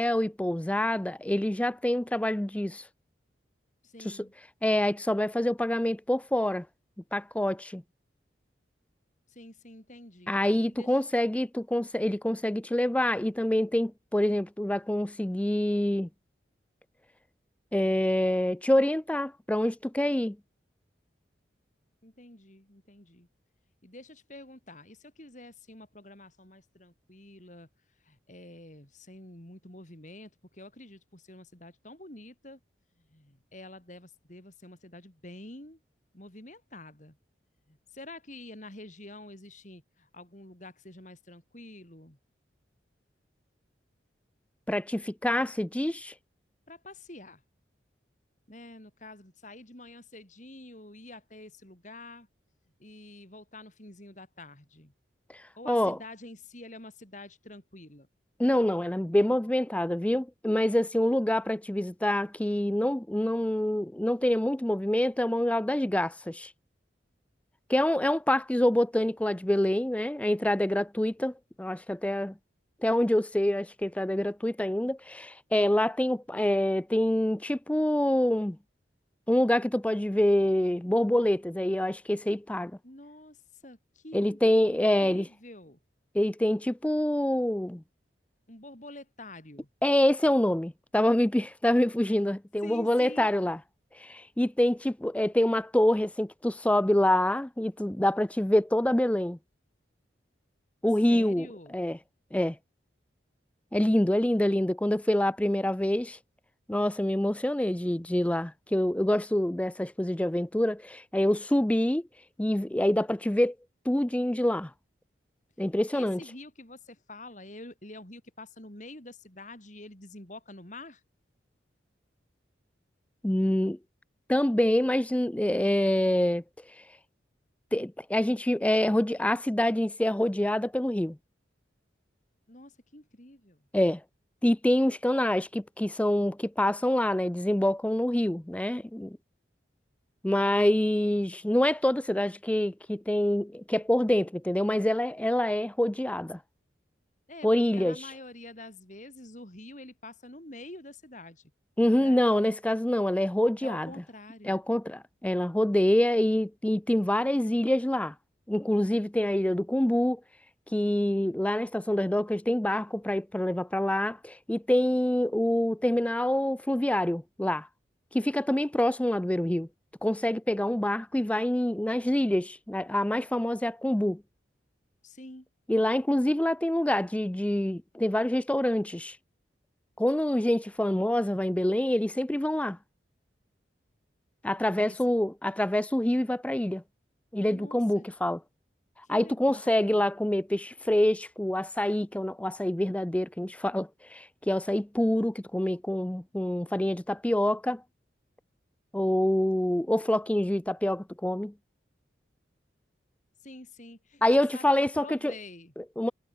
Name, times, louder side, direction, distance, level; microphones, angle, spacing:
voice 1, 0.0-2.8 4.0-4.2 4.6-6.7 7.1-7.8 10.3-16.1 17.7-20.4 44.7-46.1 55.7-56.0 58.4-66.5 67.7-72.3 72.8-78.6 79.3-82.7 84.1-85.3 86.1-87.8 89.8-93.6 93.9-99.4 100.8-101.5 101.7-102.0 102.3-102.6 103.7-106.2 106.7-112.1 112.4-113.5 113.9-114.7 115.6-116.2 123.2-123.8 124.3-126.4 127.7-131.2 133.7-134.0 134.4-139.2 140.2-146.4 147.4-148.1 151.8-153.9 154.4-158.1 158.5-160.2 160.7-167.7 168.1-169.7 170.0-174.2 175.7-179.2 180.0-182.8 184.4-186.8 187.3-188.4 189.1-197.8 198.9-201.5 204.2-205.3 205.8-206.1, left 1 dB, 5° left, 0.4 m, -26 dB
voice 2, 3.8-4.3 9.3-10.3 10.7-11.0 22.0-23.3 23.8-27.7 28.0-32.6 33.0-35.8 36.1-37.2 37.7-42.2 46.7-47.4 48.5-52.3 52.8-54.9 55.6-58.1 82.8-84.4 84.7-85.8 88.5-89.7 92.6-93.3 101.1-101.8 115.6-121.0 132.5-133.6 147.3-147.5 147.7-151.4 152.0-152.2 153.6-154.6 175.0-175.5 184.8-185.0 187.5-188.0 189.0-190.0 203.4-204.2 204.5-205.7, left 2 dB, 40° left, 4.4 m, -47 dB
head